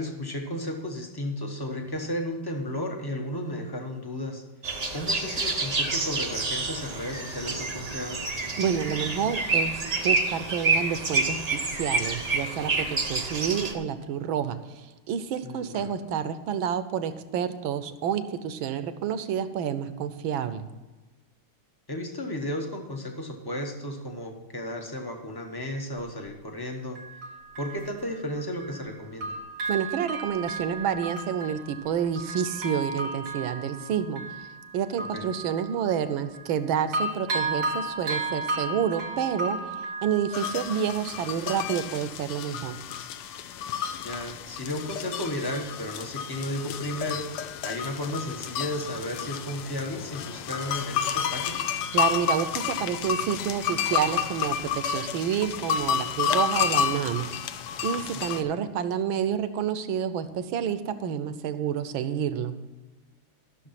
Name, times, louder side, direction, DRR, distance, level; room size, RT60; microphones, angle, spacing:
voice 1, 0.0-4.4 4.9-8.3 15.4-15.9 21.9-27.0 27.6-29.4 35.0-35.3 44.0-47.3 47.6-51.7 58.1-58.5, left 1 dB, 25° left, 3 dB, 0.5 m, -34 dB
sound 1, 4.6-13.7, right 3 dB, 55° right, 0.4 m, -28 dB
voice 2, 8.6-20.7 29.7-34.5 34.7-39.6 40.0-42.8 51.9-57.3 57.8-62.6, right 8 dB, 75° right, 11 dB, 1.4 m, -29 dB
Bell, 26.0-26.1 27.0-28.9 29.2-36.6 36.9-41.5 42.0-42.1, right 2 dB, 90° right, 2.6 m, -34 dB
sound 2, 40.3-58.4, left 8 dB, 85° left, 1.6 m, -30 dB
13.0 x 6.5 x 5.8 m, 1.2 s
omnidirectional pair, 2.4 m